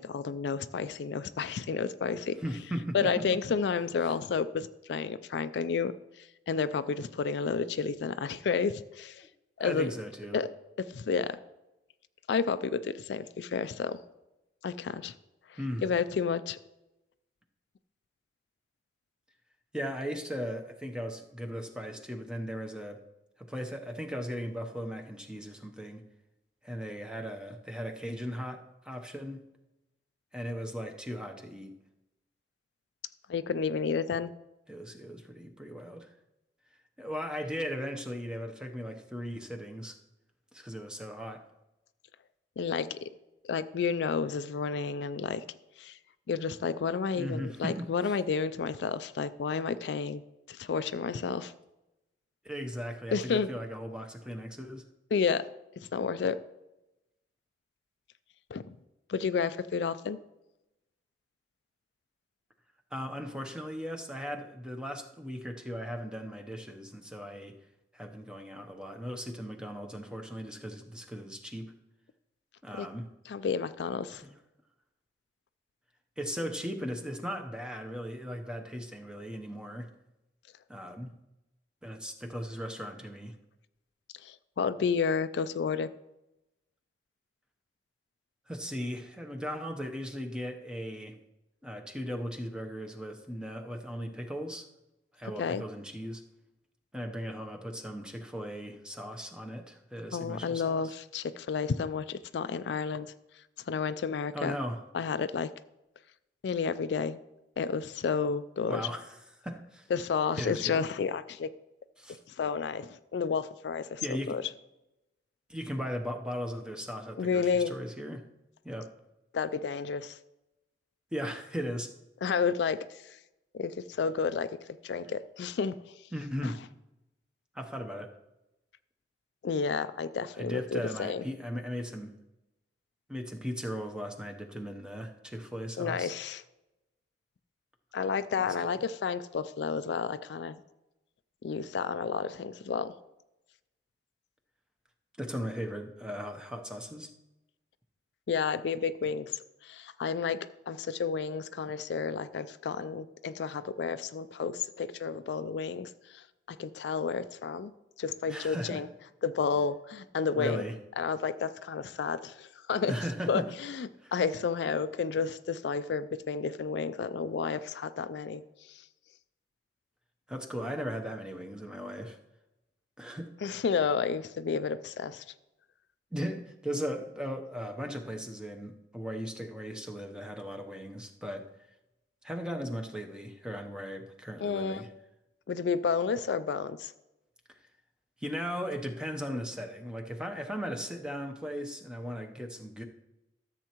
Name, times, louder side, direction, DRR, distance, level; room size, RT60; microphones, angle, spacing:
voice 1, 0.0-2.4 2.9-5.9 6.2-9.3 9.6-9.9 10.3-10.5 10.8-11.4 12.3-14.0 14.6-15.1 15.5-16.6 33.3-34.3 42.6-43.0 43.4-45.4 45.8-46.0 46.3-50.2 50.5-51.5 53.1-53.5 55.1-55.4 55.8-56.4 58.5-58.6 59.1-60.2 72.7-72.9 73.3-74.2 84.2-85.9 95.4-95.6 100.1-103.1 103.7-104.6 104.9-105.5 106.4-107.2 107.6-108.8 109.9-111.5 112.3-114.4 117.2-117.7 119.3-120.2 122.2-123.2 123.5-124.5 124.8-125.8 126.4-126.5 129.4-131.2 135.8-136.4 137.9-140.6 141.4-142.9 148.3-150.4 150.7-157.7 158.0-158.9 159.2-160.6 161.0-162.9 163.3-168.4 168.7-168.8 173.4-175.2 184.4-184.9 185.5-186.9, left 5 dB, 70° left, 13 dB, 0.4 m, -31 dB
voice 2, 2.4-3.1 4.0-4.1 9.6-10.4 15.6-15.9 19.7-23.0 23.4-26.1 26.6-29.4 30.3-31.8 34.7-36.1 37.0-39.9 40.5-41.4 47.1-48.2 52.4-54.8 62.9-67.6 67.9-71.7 72.6-73.1 74.1-74.3 76.2-79.9 80.7-81.1 81.8-83.3 88.5-91.2 91.6-94.6 95.1-96.2 96.9-100.9 104.3-104.8 108.7-109.1 109.4-109.9 110.4-110.8 112.0-112.2 114.0-114.4 115.5-118.2 118.6-118.9 121.1-121.9 126.1-126.6 127.5-128.1 130.3-132.2 133.1-136.1 138.6-138.8 145.2-147.1 158.3-158.8 160.4-160.7 162.9-163.5 164.0-164.1 170.3-172.2 173.0-173.3 176.1-181.5 182.2-184.9 188.2-192.8, equal, 5° right, 4 dB, 0.8 m, -37 dB
13.5 x 7.4 x 3.0 m, 0.93 s
head